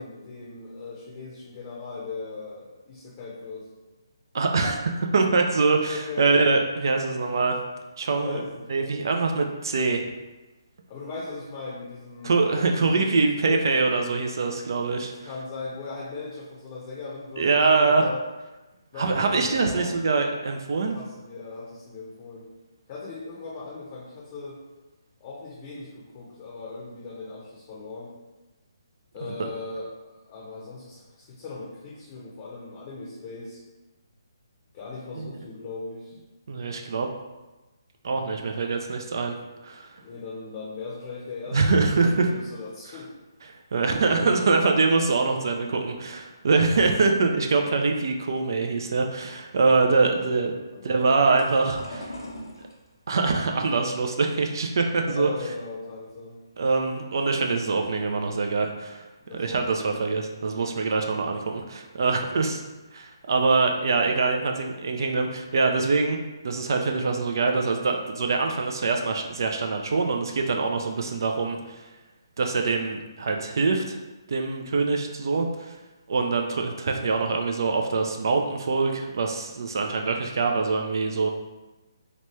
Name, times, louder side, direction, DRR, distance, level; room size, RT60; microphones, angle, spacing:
voice 1, 0.0-3.7 5.9-6.2 8.2-8.9 10.9-13.7 15.0-18.2 18.9-19.9 20.7-22.5 22.9-24.6 25.2-28.1 29.1-33.6 34.7-36.1 40.0-43.1 47.5-47.7 50.0-50.2 50.5-51.0 55.0-56.4 59.2-59.8, left 3 dB, 30° left, -6 dB, 0.6 m, -38 dB
voice 2, 4.3-7.6 8.0-8.4 8.7-10.0 12.2-15.1 17.4-18.0 19.0-21.0 29.2-29.3 35.2-35.4 36.5-37.1 38.0-39.3 39.6-39.9 41.5-42.3 43.7-50.6 50.8-52.1 53.1-55.3 56.6-59.0 59.3-62.6 62.9-66.2 66.4-71.8 72.4-74.0 74.3-75.7 76.1-81.3, right 4 dB, 60° right, 3 dB, 0.3 m, -24 dB
sound 1, 51.2-56.3 56.7-57.5 58.0-58.4 58.6-58.7 59.9-60.0 60.6-60.7 61.2-61.3 61.5-61.9 63.1-63.3 63.8-63.9 64.3-64.8, left 1 dB, 80° left, 0.6 m, -44 dB
2.9 x 2.2 x 3.0 m, 1.1 s
figure-of-eight pair, 145°, 2 cm